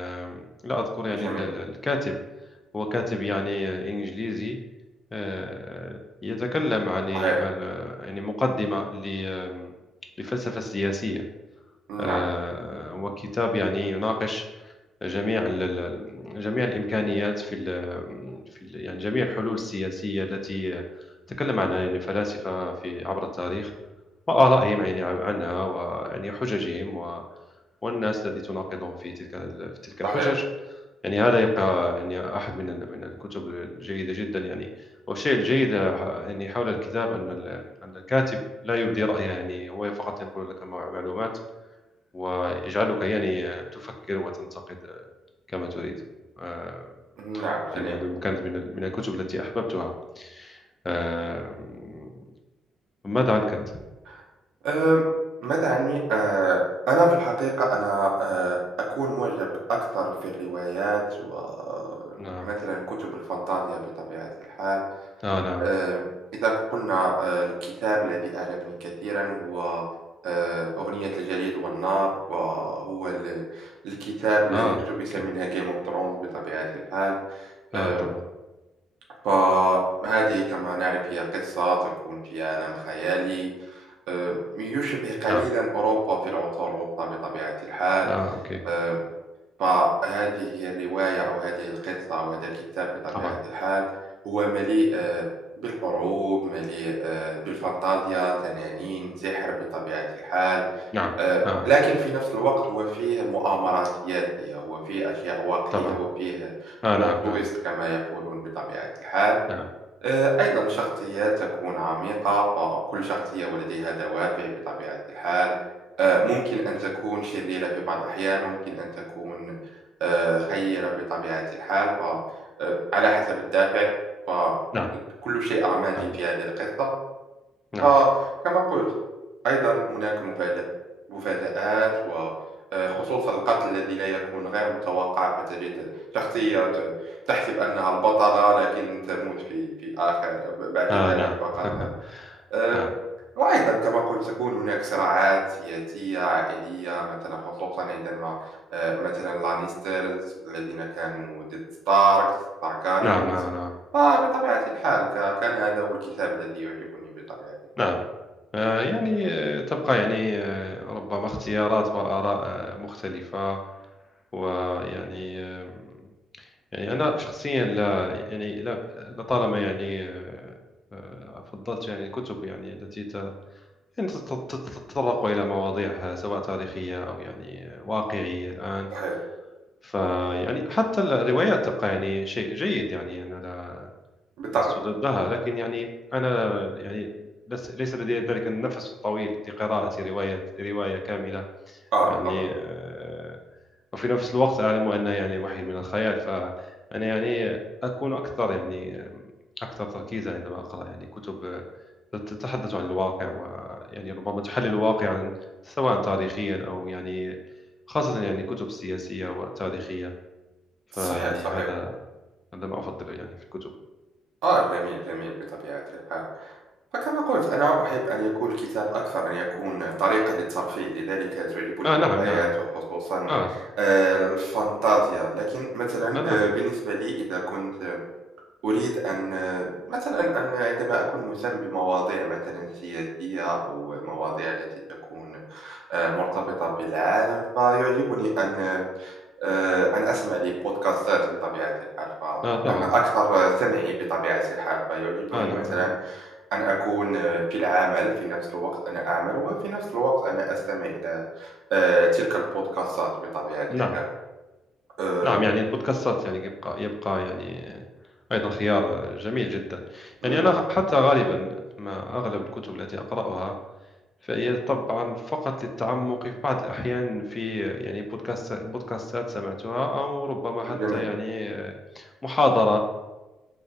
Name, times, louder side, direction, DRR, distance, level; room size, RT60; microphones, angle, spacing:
voice 1, 0.0-2.2 2.7-4.6 5.1-5.9 6.2-9.7 10.2-11.2 12.0-14.7 15.0-20.8 21.4-23.7 24.3-27.2 27.8-30.4 31.0-34.7 35.1-38.4 38.6-41.3 42.1-44.5 44.8-45.0 45.5-45.9 46.4-46.9 47.3-47.4 47.7-52.1 53.0-53.7 62.2-62.5 65.2-65.7 74.5-74.8 77.7-78.2 85.3-85.5 88.1-88.6 93.1-93.4 100.9-101.1 101.4-101.6 105.7-105.9 106.8-107.4 109.5-109.6 124.7-124.9 125.9-126.1 127.7-127.9 140.9-141.4 141.6-142.4 142.7-142.9 153.0-153.7 157.8-158.0 158.5-163.6 164.3-165.8 166.7-170.5 170.9-173.3 174.0-178.9 179.8-183.9 184.5-187.1 187.5-191.8 192.0-193.4 193.9-199.2 199.6-201.6 202.1-205.3 205.7-207.4 207.9-210.1 211.0-211.8 212.5-213.7 221.8-222.5 223.3-223.5 226.1-226.5 242.4-242.9 245.3-245.8 253.7-254.0 255.2-257.8 258.3-263.6 264.3-272.8, left 2 dB, 30° left, 4 dB, 0.3 m, -28 dB
voice 2, 11.9-12.2 30.0-30.3 47.2-47.9 54.1-54.2 54.6-55.0 55.4-62.1 62.4-64.8 65.6-66.0 66.4-69.8 70.2-78.1 79.2-81.8 82.0-88.1 88.6-89.0 89.6-93.8 94.2-95.2 95.6-100.9 101.2-109.4 110.0-115.5 116.0-118.9 119.2-119.6 120.0-122.2 122.6-123.9 124.3-124.6 125.3-126.9 127.8-128.9 129.4-130.6 131.1-132.3 132.7-135.9 136.1-141.9 142.5-142.8 143.4-151.4 151.9-152.2 152.6-153.3 153.9-157.1 157.4-157.5 178.9-179.2 184.4-184.8 191.9-192.4 210.9-211.7 214.4-215.3 215.6-215.8 216.1-216.5 217.0-222.6 222.9-223.3 223.8-228.0 228.6-234.7 235.1-241.7 242.0-253.7 253.9-254.0 255.0-255.3 260.2-260.5 270.7-271.0, right 2 dB, 85° right, -1 dB, 0.5 m, -26 dB
2.3 x 2.1 x 2.6 m, 1.1 s
cardioid pair, 90°, 0 cm